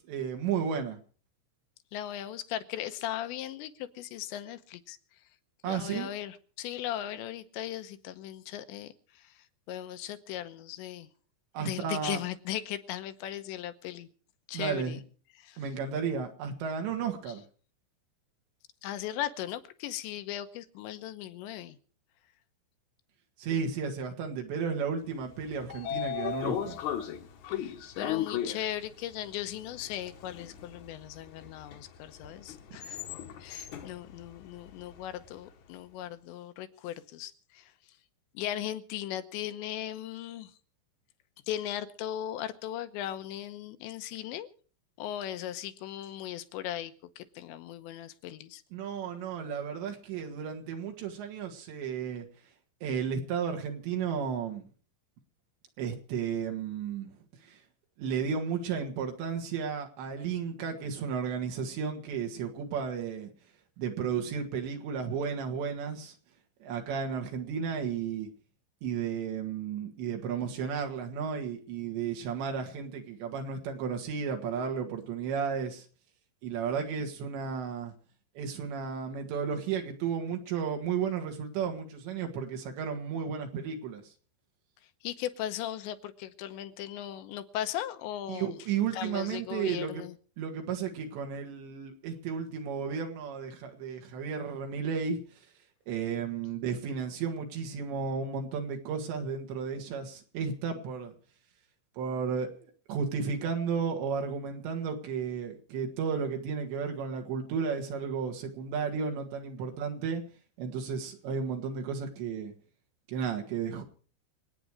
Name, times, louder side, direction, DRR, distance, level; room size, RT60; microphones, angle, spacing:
voice 1, 0.1-1.0 5.6-6.1 11.5-12.2 14.5-15.0 15.6-17.4 23.4-26.8 48.7-52.3 52.8-54.6 55.8-57.1 57.4-57.6 58.0-63.3 63.8-66.2 66.6-68.3 68.8-75.9 76.4-77.9 78.4-84.1 88.3-90.0 90.4-95.2 95.9-101.1 102.0-110.2 110.6-112.5 113.1-113.8, right 6 dB, 75° right, 3 dB, 4.0 m, -33 dB
voice 2, 1.9-5.0 5.6-9.4 9.7-11.1 11.6-14.1 14.5-15.0 15.4-15.6 18.8-21.8 27.5-33.0 33.4-37.7 38.3-40.5 41.5-44.5 45.0-48.6 85.0-88.6 88.9-90.1, left 12 dB, 80° left, 11 dB, 3.2 m, -38 dB
Train / Sliding door, 25.3-35.4, left 10 dB, 65° left, 2.0 m, -37 dB
27.0 x 9.2 x 4.8 m, 0.41 s
omnidirectional pair, 5.2 m